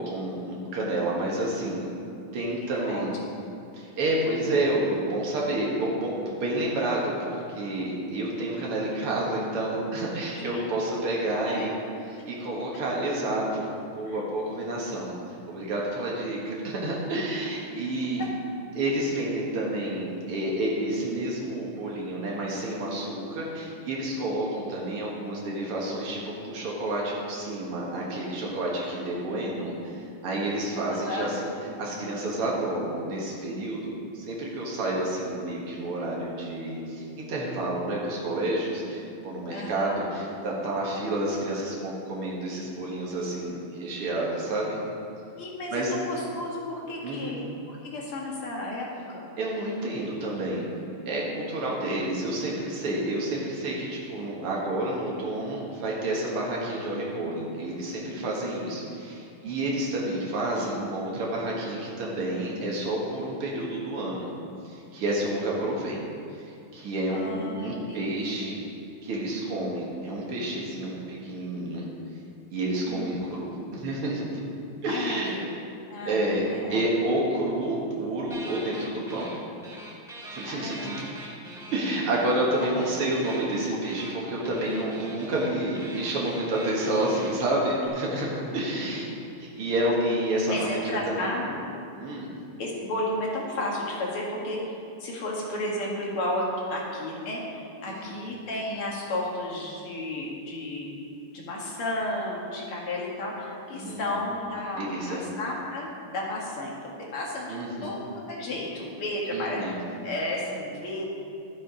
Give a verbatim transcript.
com canela, mas assim, tem também Ótimo. é, pois é, o bom saber, bom bom bem lembrado, porque eu tenho canela em casa, então eu posso pegar e É. e colocar exato, boa, boa combinação. Obrigado pela dica. E eles vendem também, eh eh, esse mesmo bolinho, né, mas sem o açúcar, e eles colocam também algumas derivações, tipo, com chocolate por cima, aquele chocolate Kinder Bueno, aí eles fazem já Aham. as as crianças adoram nesse período, sempre que eu saio, assim, meio que no horário de intervalo, né, dos colégios, vou no mercado, Aham. tá tá na fila das crianças com comendo esses bolinhos, assim, recheados, sabe. E mas é Mas tão gostoso, por que que uhum. por que que é só nessa época? Eu não entendo também, é cultural deles, eu sempre sei eu sempre sei que, tipo, no agora no outono vai ter essa barraquinha de Ollie Rolling, eles sempre fazem isso. E eles também fazem uma outra barraquinha que também é só por um período do ano, que é seu Nunca Provei, que é um Ah, um entendi. peixe que eles comem, é um peixezinho pequenininho, e eles comem cru. Ah, É, é legal. ou cru, puro ou dentro do pão. Agora eu também não sei o nome desse peixe, porque eu também não nunca me me chamou muita atenção, assim, sabe. E é o e essa Mas é barraquinha também engraçado, hum. esse bolinho é tão fácil de fazer, porque se fosse, por exemplo, igual aqui aqui, né, aqui tem as tortas de de de maçã, de canela e tal, que são Hum, da delícia. as nata da maçã, então tem maçã de tudo Uhum. quanto é jeito, verde, amarelo, Uhum. eh, assim, ver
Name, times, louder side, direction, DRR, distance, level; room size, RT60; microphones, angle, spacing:
voice 1, 0.0-1.9 2.3-3.1 3.7-11.7 12.3-15.2 15.5-18.3 18.7-29.9 30.2-31.5 31.8-44.8 45.7-45.9 47.0-47.4 49.4-50.7 51.1-64.3 64.6-66.0 66.4-68.6 69.0-71.9 72.5-74.2 74.8-75.3 76.1-76.4 76.7-79.3 80.3-80.9 81.7-89.0 89.4-91.3 92.0-92.3 97.9-98.0 103.7-104.1 104.8-105.2 107.5-107.9 109.3-109.8, right 1 dB, 85° right, -4 dB, 2.4 m, -29 dB
voice 2, 10.3-11.7 14.1-14.2 18.2-18.3 28.8-29.5 30.9-31.3 39.5-40.0 45.4-49.3 67.1-68.5 72.9-73.2 74.9-75.5 75.8-76.8 80.5-81.0 81.7-82.0 88.8-89.1 90.5-91.6 92.6-100.9 101.3-107.6 107.8-111.0, left 1 dB, 80° left, -3 dB, 2.6 m, -33 dB
sound 1, 78.3-79.4 79.6-87.9, right 1 dB, ahead, 2.4 m, -43 dB
12.5 x 7.5 x 5.0 m, 2.5 s
omnidirectional pair, 2.4 m